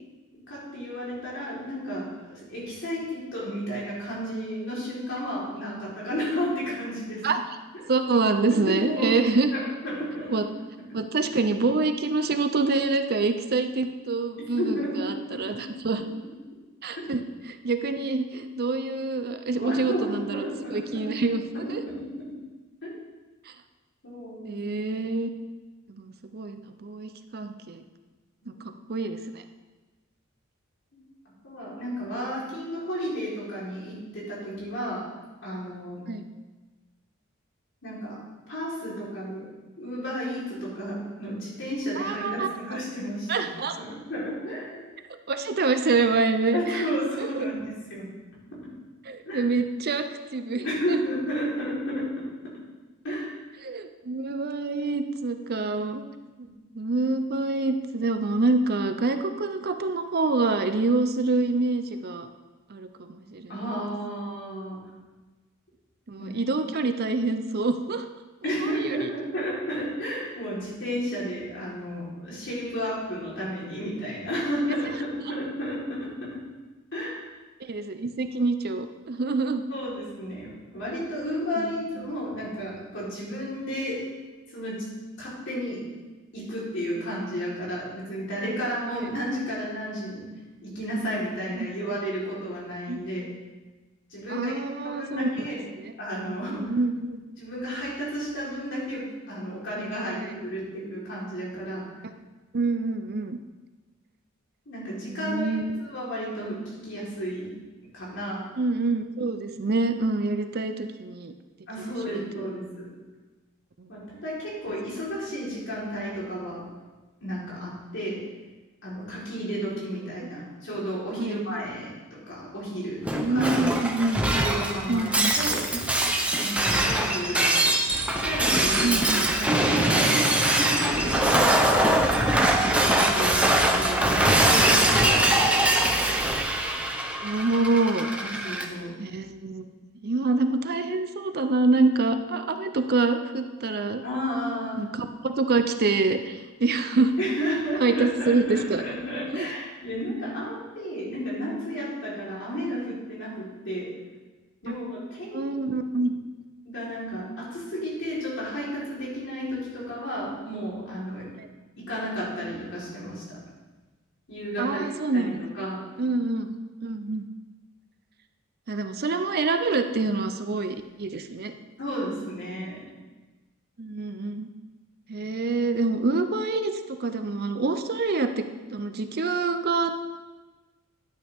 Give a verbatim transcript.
かって言われたら、なんか、エキサイティッドみたいな感じの瞬間はなかったかなって感じですね。そうなんですね。えーまあ、まあ、確かに貿易の仕事でなんかエキサイテッド部分があったら、なんか逆にどういうお仕事なんだろうってすごい気になります。ええでもすごいな、貿易関係。かっこいいですね。あとは、なんかワーキングホリデーとかに行ってた時は、あの、はい。なんか、パースとかの、ウーバーイーツとかの自転車で配達とかしてましたね。おっしゃってましたね、前ね。そうそうなんですよ。めっちゃアクティブ。ウーバーイーツか。ウーバーイーツでもなんか外国の方の方が利用するイメージがあるかもしれないです。ああ。でも移動距離大変そう。日本より。もう自転車で、あの、シェイプアップのためにみたいな。いいです。一石二鳥。そうですね。割と う Uber ん Eats もなんかこう自分でそのじ勝手に行くっていう感じやから別に誰からもはい。何時から何時に行きなさいみたいな言われることはないんで自分が行ったああー、分そうなんでだけすね。あの うん。自分が配達した分だけあのお金が入ってはい。くるっていう感じやからうんうんなんか時うん。間の融通ええは割と聞きやすいかな。うんうん、そうですね。うん、やりたいときにであ、きるそうです、そしっていううです。まあ、ただ結構ですね。忙しい時間帯とかはなんかあって、あの書き入れ時みたいな、ちょうどお昼はい。前とかお昼とかうんうんお昼ご飯うん前うんとなんかお昼前そういうのでうんうんなんか忙しい時間帯は結構そういう感じでやってましたね。なるほど。そうそうそう。えー、いや、でも大変そうだな。なんか、あ、雨とか降ったら、ああ。カッパとか来て、いや、配達するんですか？いや、なんかあんまり、なんか夏やったから雨が降ってなくって、であ、も天うんうんうん。がなんか暑すぎてちょっと配達できない時とかは、もうあの、はい。行かなかったりとかしてました。夕方ああ、そう行ったなんですね。りとか。うんうん。うんうん。あ、でもそれも選べるっていうのはすごいいいですね。そうですね。うんうんうん。へえ、でも、ウーバーイーツとかでも、あの、オーストラリアって、あの、時給が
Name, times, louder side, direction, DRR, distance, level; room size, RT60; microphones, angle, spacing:
voice 1, 0.5-7.2 8.5-10.4 14.6-15.5 17.0-17.1 19.5-21.1 21.5-22.0 22.8-23.0 24.0-24.6 28.4-28.6 31.4-35.0 35.4-36.1 37.8-38.2 38.5-39.5 39.8-43.5 43.8-44.8 46.5-48.1 48.5-48.6 49.3-49.4 50.6-52.5 53.0-53.3 63.5-64.8 66.2-66.3 68.4-76.3 76.9-77.2 79.7-84.0 84.5-84.9 85.2-85.8 86.3-90.3 90.6-93.3 94.1-94.5 94.8-95.6 96.0-96.8 97.4-101.8 104.7-107.5 107.9-108.4 111.7-112.9 113.9-116.6 117.2-118.2 118.8-123.5 124.3-125.6 126.4-127.7 128.2-129.0 129.4-132.1 132.5-135.7 138.4-139.0 144.0-144.8 147.2-153.9 154.6-155.4 156.7-161.3 161.8-163.4 164.3-164.9 165.1-165.9 171.8-172.9, equal, 60° left, -6 dB, 4.0 m, -32 dB
voice 2, 7.9-9.5 10.3-10.5 10.9-16.0 16.8-17.2 17.5-20.5 20.7-21.8 23.5-23.6 24.4-25.3 25.9-27.8 28.5-28.6 28.9-29.4 36.1-36.2 42.0-42.5 43.3-43.8 45.3-46.8 47.2-47.5 49.1-50.1 50.3-51.0 53.6-56.1 56.4-56.5 56.7-62.3 62.7-63.5 66.1-68.1 68.6-69.1 77.6-79.7 81.6-81.7 89.0-89.1 91.6-91.7 92.9-93.1 94.3-95.3 96.5-97.2 100.2-100.3 102.5-103.4 105.1-105.6 108.6-111.3 112.1-112.5 113.8-113.9 120.2-120.3 121.2-121.4 123.2-124.2 124.9-125.3 126.8-126.9 128.8-129.3 136.6-136.7 137.2-138.1 139.0-139.6 140.0-144.0 144.8-147.1 147.8-148.8 149.3-149.5 154.7-154.8 155.3-156.1 161.4-161.5 164.6-165.7 166.0-167.3 168.7-171.5 173.8-174.5 175.1-180.0, right 3 dB, 50° right, 8 dB, 0.6 m, -26 dB
Shatter, 123.1-138.7, right 1 dB, 5° right, 0.8 m, -23 dB
11.5 x 9.6 x 3.6 m, 1.2 s
head